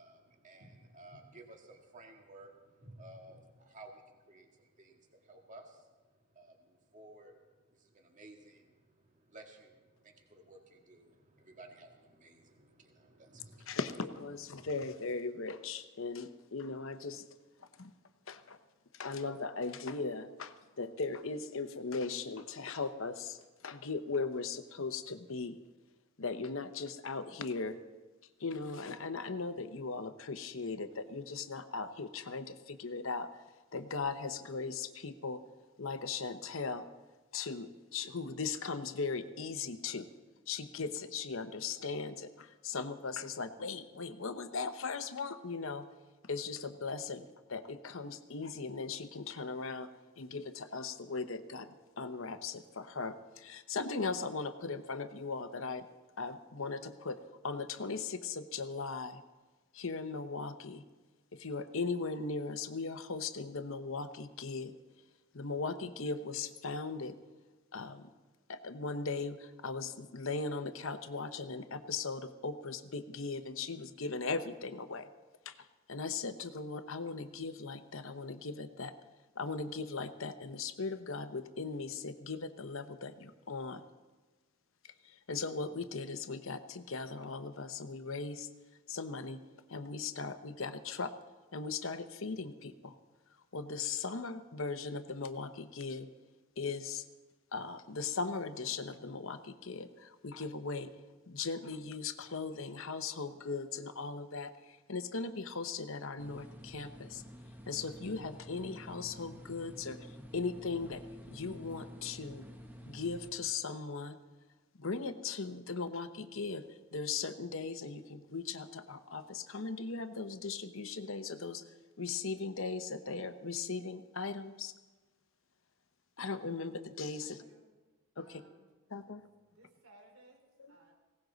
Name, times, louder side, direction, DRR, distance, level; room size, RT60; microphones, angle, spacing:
voice 1, 0.0-13.8 14.5-14.9, right 2 dB, 35° right, 2 dB, 1.8 m, -56 dB
voice 2, 13.7-17.3 17.8-17.9 18.3-18.6 18.9-25.6 26.2-27.8 28.4-33.4 33.7-35.4 35.8-36.8 37.3-40.1 40.5-45.9 46.2-49.9 50.2-55.9 56.2-59.2 59.7-60.8 61.3-64.8 65.3-67.1 67.7-68.1 68.5-75.1 75.5-78.9 79.4-83.8 85.0-88.5 88.9-89.4 89.7-91.1 91.5-93.0 93.5-96.1 96.6-97.0 97.5-100.9 101.3-107.2 107.7-110.1 110.3-111.0 111.3-112.5 112.9-114.2 114.8-116.6 116.9-121.6 122.0-124.7 126.2-127.4 128.2-128.4 128.9-129.3 130.6-130.7, left 4 dB, 60° left, 10 dB, 0.9 m, -38 dB
sound 1, 106.2-113.3, equal, 10° right, 1.1 m, -50 dB
voice 3, 127.2-127.7 128.2-128.7 129.5-130.9, right 1 dB, 70° right, 1 dB, 3.8 m, -61 dB
19.5 x 17.5 x 4.0 m, 1.3 s
head